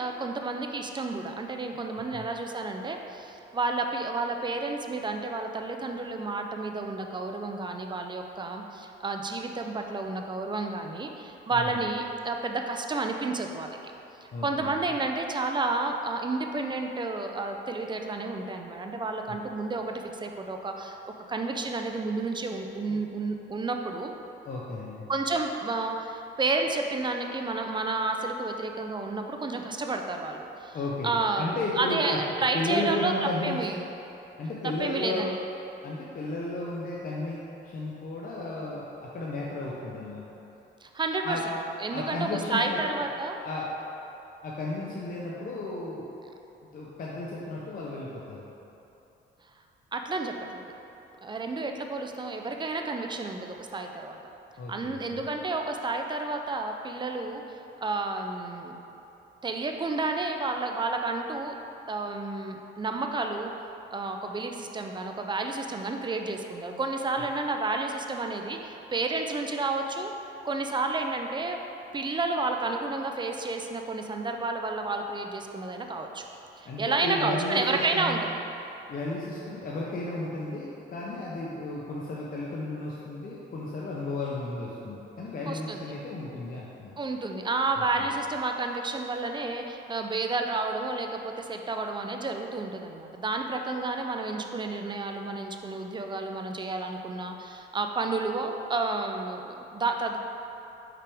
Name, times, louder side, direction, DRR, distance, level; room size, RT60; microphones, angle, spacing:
voice 1, 0.0-13.8 14.2-21.0 21.3-24.1 25.1-30.8 31.0-33.1 33.4-33.8 34.8-35.4 40.8-43.4 49.9-50.6 51.2-54.2 54.7-57.4 57.8-58.8 59.4-61.5 61.9-63.5 63.9-70.1 70.4-71.6 71.9-76.2 76.6-78.3 85.5-85.9 87.0-100.2, right 3 dB, 25° right, 4 dB, 0.5 m, -31 dB
voice 2, 14.3-14.7 19.3-19.4 22.8-23.0 24.4-25.1 30.7-33.6 34.4-35.2 35.8-37.4 37.6-40.2 41.2-41.4 41.9-42.8 43.4-43.7 44.4-46.1 46.7-48.4 54.6-55.2 76.6-77.6 77.9-78.2 78.8-86.9 87.8-88.1, left 2 dB, 45° left, -5 dB, 0.8 m, -34 dB
5.8 x 4.9 x 3.5 m, 2.9 s
cardioid pair, 90°, 20 cm